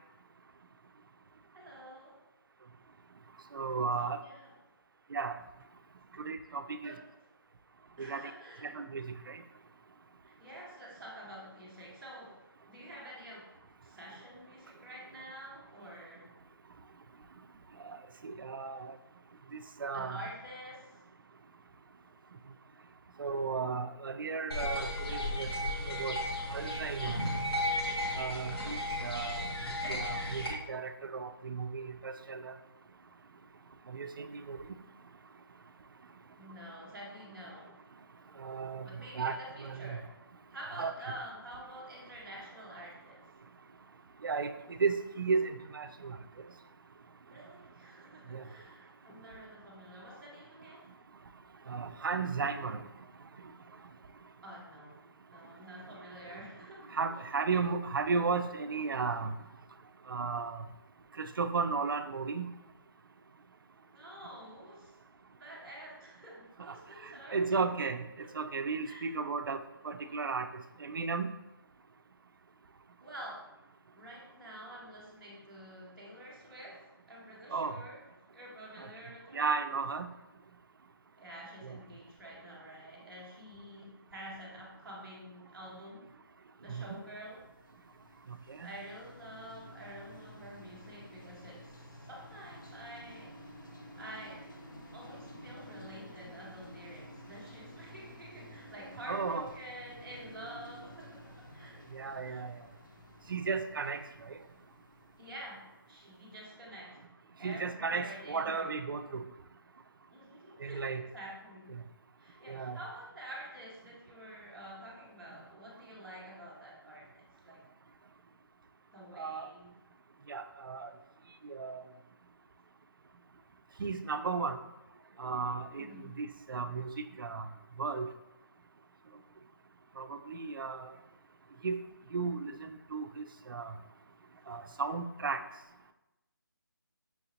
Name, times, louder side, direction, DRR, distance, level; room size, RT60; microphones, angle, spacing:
voice 1, 1.5-2.2 4.0-4.6 6.8-7.0 8.0-8.7 10.2-12.4 12.7-13.5 13.8-16.3 19.9-21.0 36.4-37.8 38.8-40.1 40.5-43.3 47.3-50.9 54.4-55.0 55.3-57.3 63.9-65.0 65.4-67.6 68.2-68.3 68.8-69.1 73.0-73.5 73.9-78.0 78.3-79.5 81.2-86.1 86.6-87.4 88.6-93.3 94.0-94.5 94.9-101.8 102.2-102.5 105.2-107.0 107.4-109.0 110.1-111.7 112.2-117.6 118.9-119.7 125.8-126.2, right 1 dB, 5° right, -12 dB, 0.6 m, -48 dB
voice 2, 3.5-4.2 5.1-5.4 6.2-6.9 8.0-8.2 8.6-9.4 17.9-18.0 18.2-19.0 19.5-20.2 23.2-25.5 25.9-26.1 26.5-27.2 28.1-29.4 29.9-32.5 33.9-34.6 38.4-38.9 39.1-39.9 40.8-40.9 44.2-46.2 48.3-48.4 51.7-52.8 56.9-59.3 60.1-60.6 61.2-62.5 67.3-68.0 68.3-69.6 69.8-70.5 70.8-71.3 77.5-77.7 79.3-80.1 81.6-81.8 86.7-87.0 88.6-88.7 99.1-99.5 101.9-102.5 103.3-104.3 107.4-109.2 110.6-111.0 112.5-112.8 119.2-119.5 120.3-120.9 121.4-121.8 123.8-124.6 125.2-125.9 126.2-126.9 127.2-127.5 127.8-128.1 130.0-130.9 131.6-131.7 132.1-133.7 134.5-135.4, right 5 dB, 65° right, 9 dB, 0.4 m, -34 dB
sound 1, 24.5-30.5, left 1 dB, 85° left, 1.1 m, -34 dB
sound 2, 87.0-106.0, equal, 55° left, 0.7 m, -52 dB
5.7 x 2.7 x 2.8 m, 0.97 s
figure-of-eight pair, 165°, 12 cm